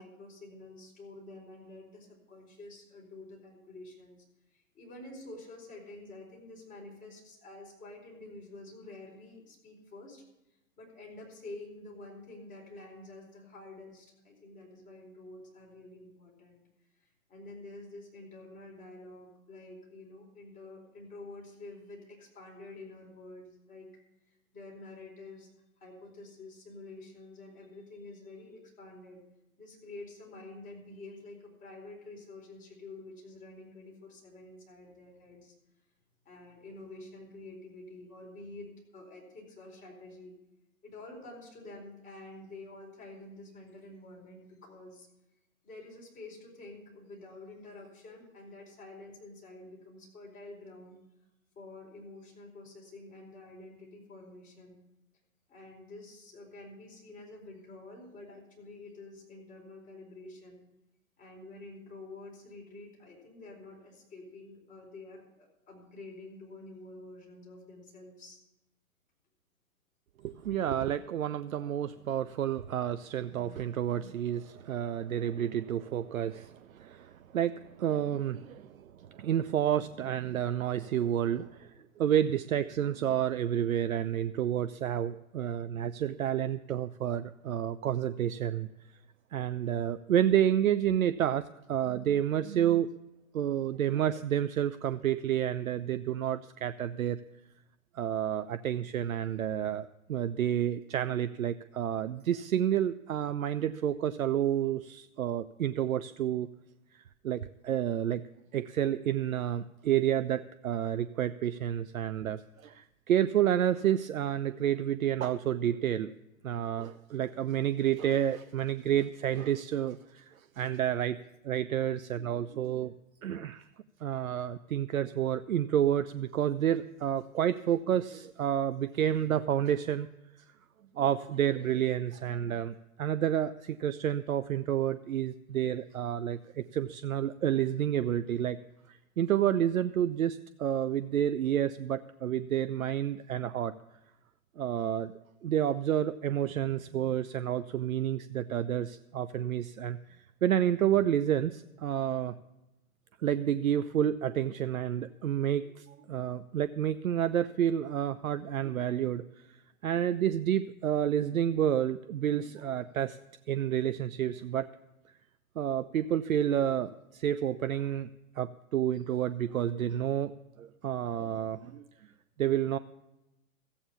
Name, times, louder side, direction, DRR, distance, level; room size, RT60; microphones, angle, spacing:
voice 1, 0.0-4.2 4.5-10.2 10.8-16.6 17.0-23.9 24.5-25.5 25.8-29.2 29.6-35.5 36.2-40.3 40.8-45.1 45.6-51.0 51.5-54.8 55.5-60.6 61.2-68.4, left 2 dB, 20° left, -2 dB, 4.4 m, -48 dB
voice 2, 70.2-88.7 89.3-92.9 93.3-97.2 97.9-106.5 106.9-108.2 108.5-116.1 116.4-121.2 121.4-122.9 123.2-123.6 124.0-130.1 131.0-138.6 138.9-143.7 144.6-145.1 145.4-152.4 153.2-159.2 159.5-159.6 159.8-163.2 163.5-164.7 165.6-168.1 168.4-170.3 170.6-171.8 172.4-172.8, right 10 dB, 70° right, 14 dB, 0.6 m, -30 dB
14.5 x 8.6 x 7.0 m, 0.94 s
figure-of-eight pair, 115°, 42 cm